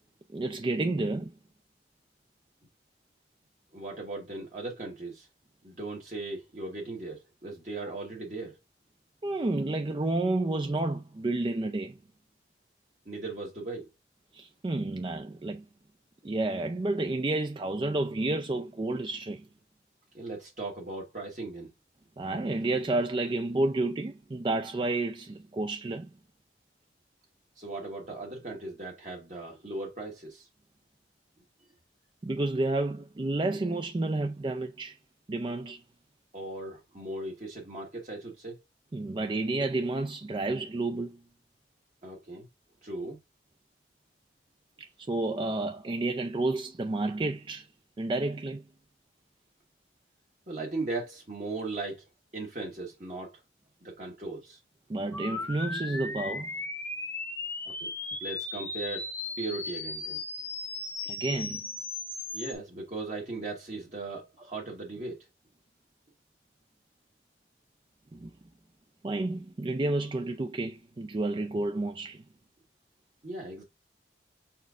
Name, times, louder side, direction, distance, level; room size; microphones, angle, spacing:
voice 1, 0.3-1.3 9.2-12.0 14.3-15.6 16.2-19.5 22.2-26.1 32.2-35.0 35.3-35.8 38.9-41.2 44.8-47.7 48.0-48.6 54.9-56.5 61.1-61.6 68.1-68.3 69.0-72.2, right 2 dB, 25° right, 0.3 m, -30 dB
voice 2, 3.7-5.3 5.6-8.6 13.0-13.9 20.1-21.7 27.6-30.5 36.3-38.6 42.0-42.5 42.8-43.2 50.5-52.0 52.3-53.4 53.8-54.6 57.6-57.9 58.2-59.1 59.4-60.2 62.3-65.2 73.2-73.6, right 2 dB, 40° right, 1.3 m, -38 dB
sound 1, 55.1-62.5, left 3 dB, 10° left, 0.6 m, -37 dB
5.1 x 4.3 x 2.4 m
head